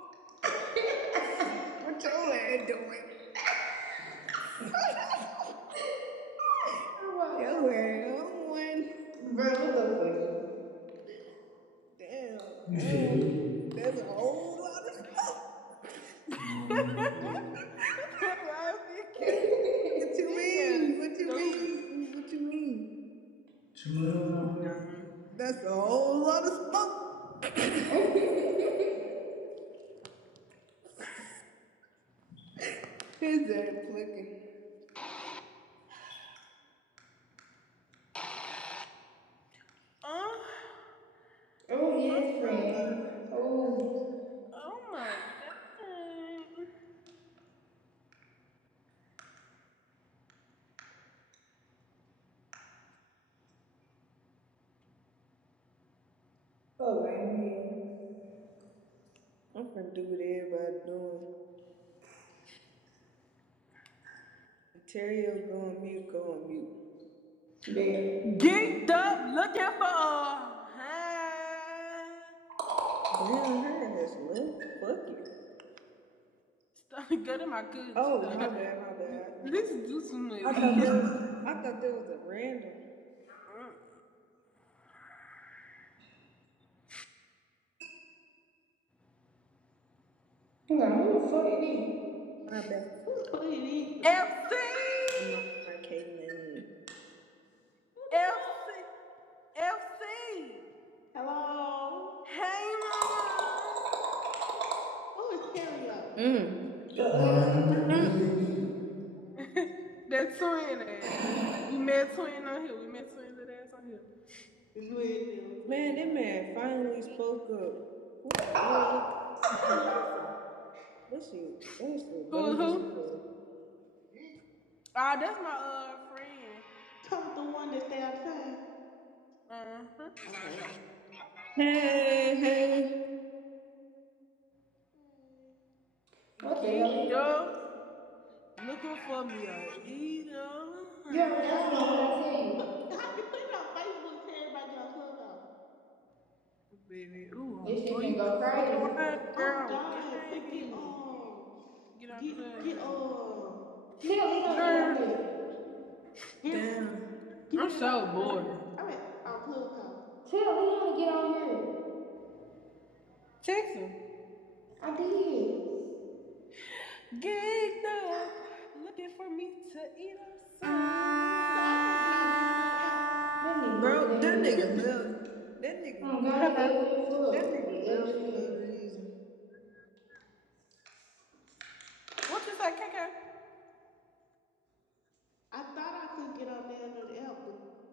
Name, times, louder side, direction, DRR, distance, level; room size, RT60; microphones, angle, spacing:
voice 1, 0.4-1.7 3.3-4.4 5.7-6.0 6.4-6.7 7.0-7.6 9.2-10.4 12.4-12.5 18.2-18.3 19.1-20.0 21.3-21.4 27.8-29.1 41.7-43.0 43.3-43.9 44.9-45.2 56.8-57.7 62.0-62.1 64.0-64.2 67.7-68.0 72.6-73.5 80.4-81.0 90.7-91.8 94.7-95.6 102.9-104.8 107.0-107.6 111.0-111.7 118.5-118.9 119.4-120.0 120.7-120.8 136.4-137.1 141.1-142.6 147.6-148.9 152.5-152.7 154.0-155.2 160.2-161.6 164.8-165.5 168.1-168.2 173.4-174.8 176.0-178.5 182.2-182.3, right 2 dB, 60° right, -1 dB, 1.2 m, -30 dB
voice 2, 1.4-3.0 4.2-4.3 4.6-5.5 6.6-6.9 7.4-8.9 11.1-11.3 12.0-13.2 13.8-15.3 15.8-16.2 17.5-18.4 18.6-18.7 20.2-22.9 25.3-27.0 27.4-28.1 28.6-28.7 30.8-31.3 32.5-34.3 35.0-35.3 35.9-36.4 59.5-61.3 64.9-66.7 73.2-74.5 74.8-75.2 78.0-79.5 80.4-81.1 81.4-82.7 92.5-92.9 95.2-96.6 106.2-106.5 107.9-108.1 115.7-117.7 118.2-119.0 121.1-123.1 124.1-124.4 131.2-131.3 131.6-133.0 156.5-157.0 173.7-175.1 175.6-176.3 177.3-179.1, right 6 dB, 45° right, 8 dB, 0.5 m, -33 dB
voice 3, 12.6-13.3 16.4-17.3 23.7-24.7 27.4-27.5 32.4-32.5 36.1-36.2 83.3-83.4 107.1-108.7, left 2 dB, 80° left, -2 dB, 1.6 m, -30 dB
voice 4, 16.3-17.4 18.0-19.4 20.3-20.9 21.3-21.5 24.4-25.1 31.0-31.4 34.9-35.4 38.1-38.9 40.0-40.9 42.1-42.8 44.5-45.5 45.8-46.7 62.5-62.6 67.6-67.8 68.2-72.4 76.9-78.3 79.1-80.9 83.5-83.8 84.9-85.9 86.9-87.0 92.5-92.7 94.0-95.4 98.1-98.4 98.7-98.8 99.6-100.6 102.3-103.7 109.4-109.7 110.1-114.0 114.3-114.5 116.7-116.9 119.5-119.8 121.6-121.8 122.3-122.8 124.9-127.1 129.5-130.8 131.1-131.6 131.8-132.8 136.4-137.6 138.6-141.6 146.7-148.2 148.6-150.9 152.0-153.0 154.0-154.1 154.5-155.1 156.2-156.3 157.6-158.6 163.4-163.9 166.5-172.4 174.4-174.6 176.3-176.7 179.8-179.9 180.1-180.2 182.3-183.1, left 1 dB, 5° left, 8 dB, 0.5 m, -35 dB
voice 5, 93.1-93.9 98.0-98.5 101.1-102.1 105.2-106.1 114.7-116.4 119.5-120.3 127.0-128.6 130.2-130.7 135.0-135.5 141.5-142.2 142.6-145.4 149.4-151.5 152.1-153.6 154.0-154.6 155.5-155.9 156.4-156.8 157.5-160.0 171.5-173.0 185.5-187.5, left 4 dB, 45° left, 3 dB, 0.7 m, -38 dB
Bowed string instrument, 170.6-174.3, right 2 dB, 85° right, 0.6 m, -30 dB
12.5 x 4.7 x 4.3 m, 2.7 s
cardioid pair, 90°, 20 cm